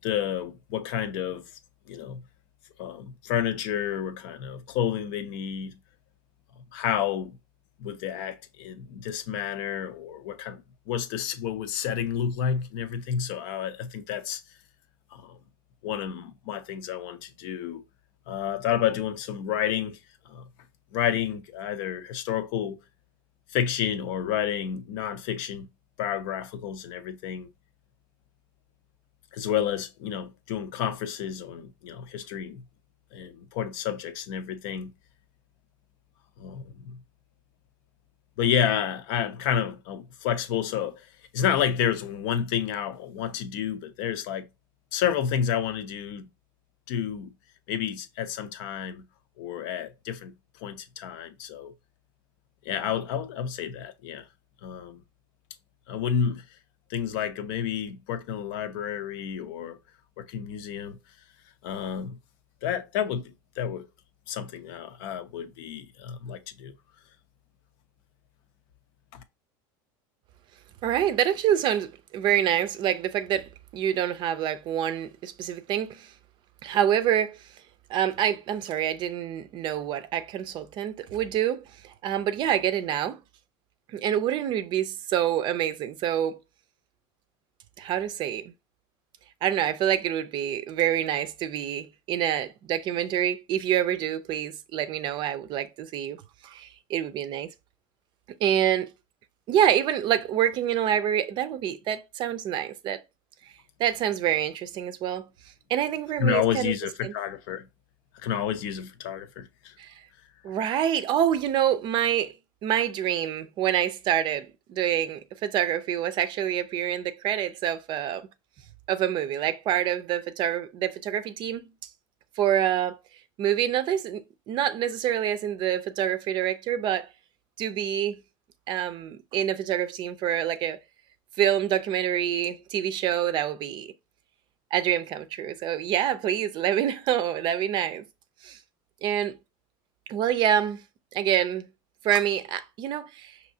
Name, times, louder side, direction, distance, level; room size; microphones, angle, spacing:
voice 1, 0.0-1.4 1.9-2.2 2.8-5.7 6.7-7.3 7.8-10.6 10.9-14.4 15.1-15.4 15.8-17.8 18.3-20.0 20.3-20.4 20.9-22.8 23.5-25.7 26.0-27.5 29.3-32.6 33.1-34.9 36.4-37.0 38.4-41.1 41.3-44.5 44.9-46.3 46.9-47.3 47.7-49.0 49.4-50.3 50.6-51.7 52.6-54.3 54.6-55.0 55.9-56.4 56.9-59.8 60.2-61.0 61.6-62.2 62.6-63.2 63.6-63.8 64.3-66.7 69.1-69.2 106.2-107.6 108.1-109.7, left 9 dB, 70° left, 0.6 m, -30 dB
voice 2, 70.8-76.1 76.6-77.4 77.9-83.2 83.9-86.4 87.8-88.5 89.4-97.5 98.4-98.9 99.5-103.0 103.8-105.3 105.7-106.7 107.0-107.1 109.8-109.9 110.4-112.3 112.6-118.3 118.9-121.6 122.4-123.0 123.4-127.1 127.6-128.2 128.7-130.8 131.4-133.9 134.7-138.0 138.4-138.6 139.0-139.4 140.1-140.8 141.1-141.7 142.0-143.4, right 10 dB, 40° right, 0.4 m, -26 dB
5.4 x 2.7 x 2.7 m
supercardioid pair, 130°, 12 cm